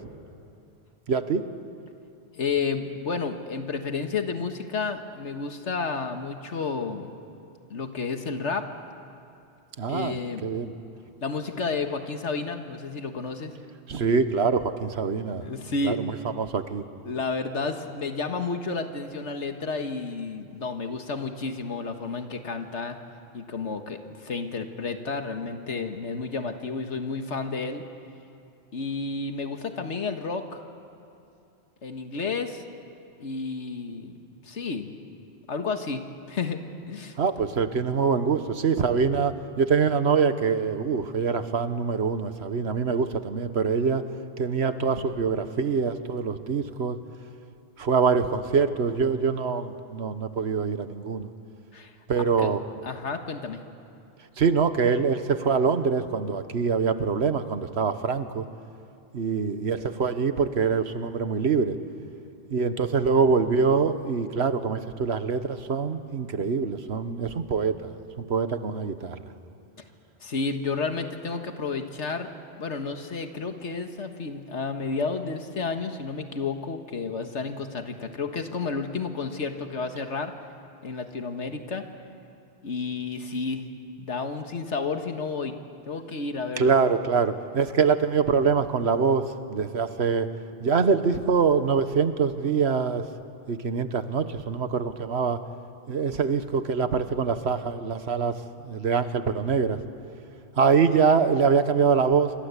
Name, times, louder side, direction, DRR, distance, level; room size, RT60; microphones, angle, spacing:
voice 1, 1.1-1.4 9.8-10.1 10.4-10.7 13.9-15.4 15.8-16.8 37.2-44.0 44.4-47.0 47.8-51.3 52.1-52.6 54.4-58.4 59.1-61.7 62.5-67.9 68.2-69.2 86.6-90.3 90.6-93.0 93.5-95.4 95.9-98.4 98.7-99.8 100.6-102.3, right 5 dB, 70° right, 10 dB, 1.4 m, -24 dB
voice 2, 2.4-7.1 7.7-8.7 9.9-10.5 11.2-13.5 15.4-16.0 17.0-23.0 23.3-27.8 28.7-30.6 31.8-32.6 33.2-34.2 34.4-34.9 35.5-36.0 36.3-36.6 36.9-37.2 51.7-51.9 52.4-52.5 52.8-53.6 70.2-72.3 72.6-80.3 80.8-81.9 82.6-83.6 84.0-85.5 85.9-86.7, left 4 dB, 85° left, 6 dB, 1.8 m, -31 dB
27.5 x 25.0 x 8.3 m, 2.6 s
omnidirectional pair, 1.2 m